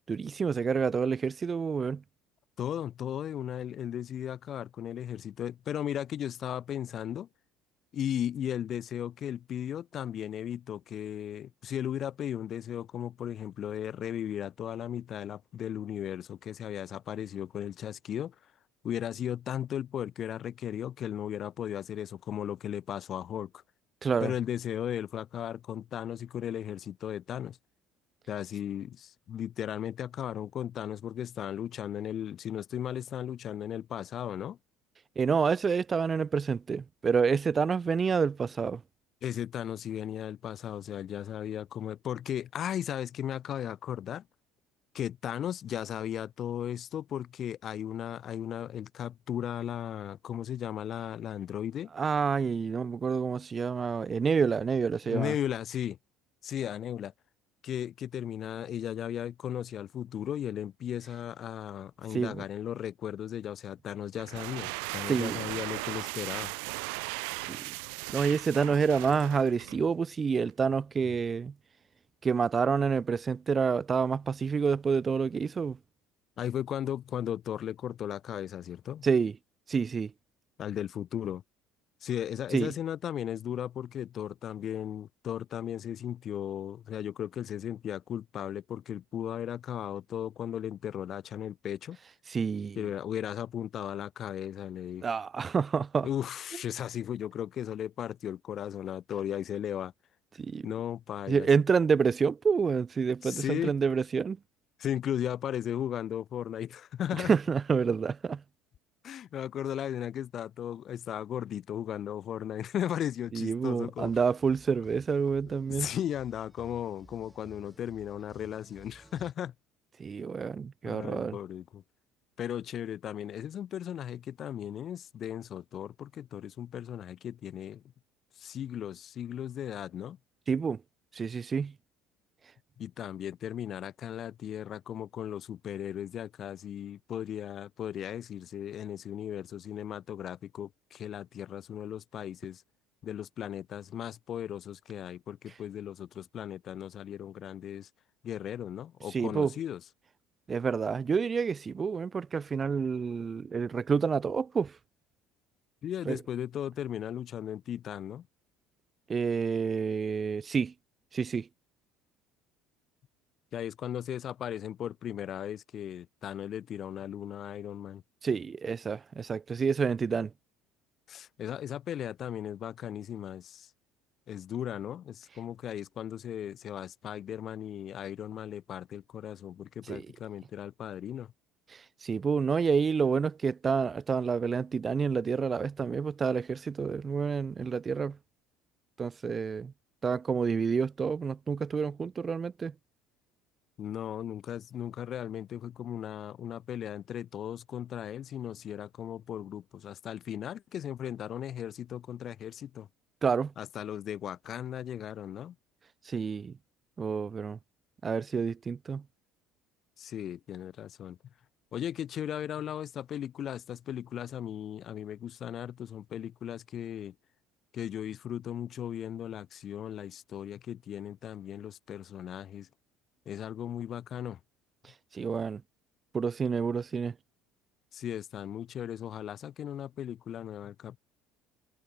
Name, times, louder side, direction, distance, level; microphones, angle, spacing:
voice 1, 0.1-2.0 24.0-24.3 35.2-38.8 51.9-55.3 62.1-62.4 65.1-65.4 67.5-67.7 68.1-71.5 72.2-75.8 79.0-79.3 79.7-80.1 82.5-82.7 92.3-92.9 95.0-96.1 100.4-100.7 101.3-104.4 107.2-108.4 113.3-115.9 120.0-121.4 130.5-130.8 131.1-131.7 149.1-149.5 150.5-154.7 156.1-156.2 159.1-160.7 161.1-161.5 168.2-170.3 179.9-180.1 182.0-188.2 189.0-189.7 190.0-192.7 203.2-203.5 206.1-206.5 207.0-207.6 208.0-209.0 225.1-225.6 226.1-227.1, right 6 dB, 30° right, 0.3 m, -28 dB
voice 2, 2.6-7.3 7.9-18.3 18.8-23.5 24.2-27.6 28.3-34.6 39.2-44.2 44.9-51.9 55.0-56.0 56.4-57.1 57.6-66.5 76.4-79.1 80.6-81.4 82.0-92.0 92.8-95.1 96.0-99.9 100.6-101.5 103.2-103.7 104.8-107.3 109.0-114.1 115.7-119.5 120.8-121.8 122.4-127.8 128.4-130.2 132.8-142.6 143.0-147.9 148.2-149.8 155.8-158.3 163.5-168.0 171.1-173.7 174.3-181.3 193.8-202.9 203.6-205.6 210.0-211.2 211.7-217.1 217.7-222.7 223.3-224.4 227.9-231.0, left 10 dB, 45° left, 0.6 m, -36 dB
sound 1, 64.2-69.9, right 36 dB, 90° right, 1.8 m, -37 dB
sound 2, 113.9-119.3, right 2 dB, 10° right, 2.3 m, -55 dB
supercardioid pair, 110°, 0 cm